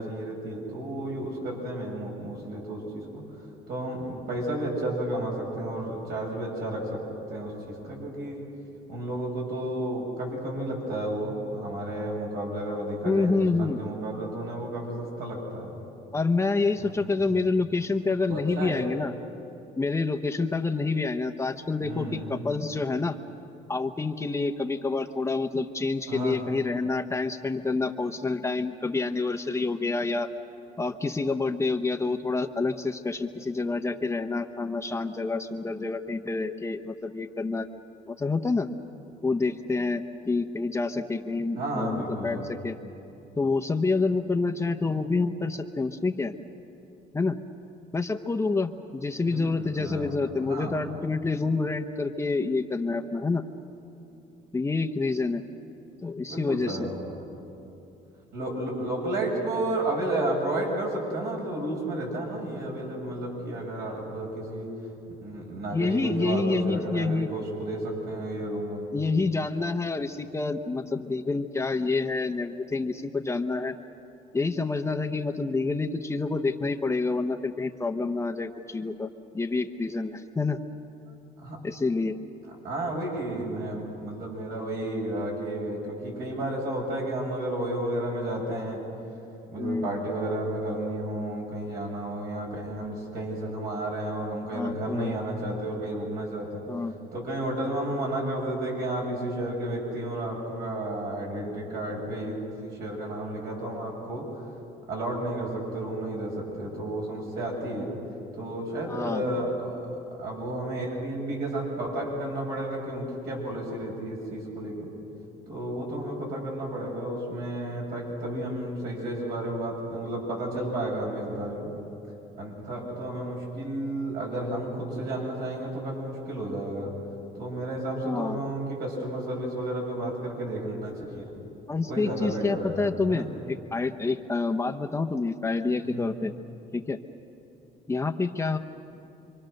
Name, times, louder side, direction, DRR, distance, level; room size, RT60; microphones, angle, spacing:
voice 1, 0.0-3.2 3.7-7.0 7.3-8.4 8.9-15.7 16.8-17.3 18.3-18.9 21.8-22.4 26.1-26.4 41.6-42.5 49.3-50.2 50.4-50.8 56.3-57.2 58.3-64.7 65.2-68.9 81.4-81.6 82.6-88.8 89.5-96.6 97.1-104.3 104.9-107.9 108.4-109.8 110.1-114.9 115.5-121.7 122.4-126.9 127.4-131.3 131.9-133.3 135.9-136.2, right 1 dB, 70° right, -2 dB, 7.5 m, -32 dB
voice 2, 13.0-13.8 16.1-19.1 19.8-23.2 23.7-30.3 30.8-37.7 38.1-38.7 39.2-42.8 43.4-46.3 47.1-47.4 47.9-53.4 54.5-55.4 56.0-56.9 65.7-67.3 68.9-73.8 74.3-80.6 81.6-82.2 89.6-89.9 94.5-95.1 96.7-96.9 108.9-109.2 128.0-128.4 131.7-136.3 136.7-137.0 137.9-138.6, left 3 dB, 15° left, 4 dB, 0.8 m, -28 dB
27.0 x 24.0 x 6.6 m, 2.9 s
cardioid pair, 110°, 17 cm